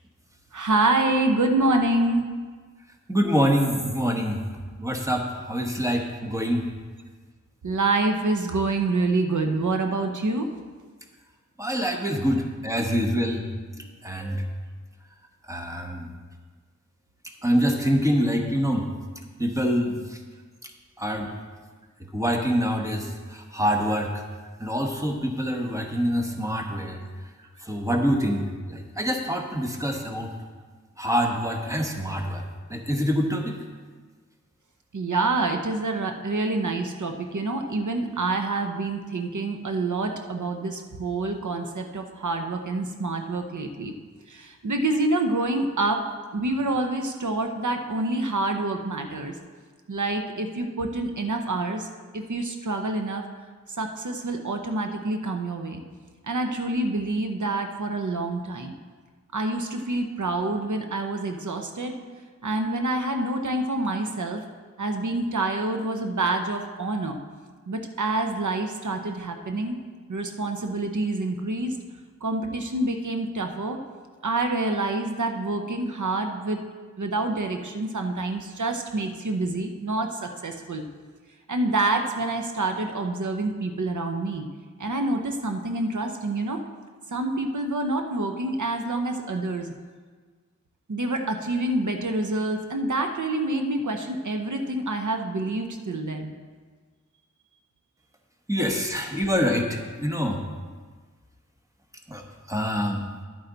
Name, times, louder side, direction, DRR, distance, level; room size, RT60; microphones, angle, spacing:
voice 1, 0.5-2.3 7.6-10.5 34.9-43.9 44.3-46.0 46.3-49.3 49.9-51.9 52.1-53.3 53.8-55.8 56.2-58.7 59.3-62.0 62.4-64.4 64.8-67.2 67.7-69.8 70.1-71.8 72.2-73.8 74.2-76.6 77.0-80.8 81.5-84.5 84.8-86.6 87.1-89.7 90.9-96.3, right 2 dB, 80° right, 5 dB, 0.8 m, -27 dB
voice 2, 3.1-4.4 4.8-6.7 11.6-13.5 13.8-14.4 15.5-16.1 17.4-18.9 19.4-20.2 20.6-20.7 21.0-21.3 22.0-24.2 24.6-27.0 27.6-30.3 31.0-32.4 32.7-33.6 98.5-100.4 102.1-102.2 102.5-103.0, equal, 10° right, 2 dB, 1.2 m, -25 dB
11.0 x 8.6 x 4.0 m, 1.5 s
wide cardioid pair, 55°, 30 cm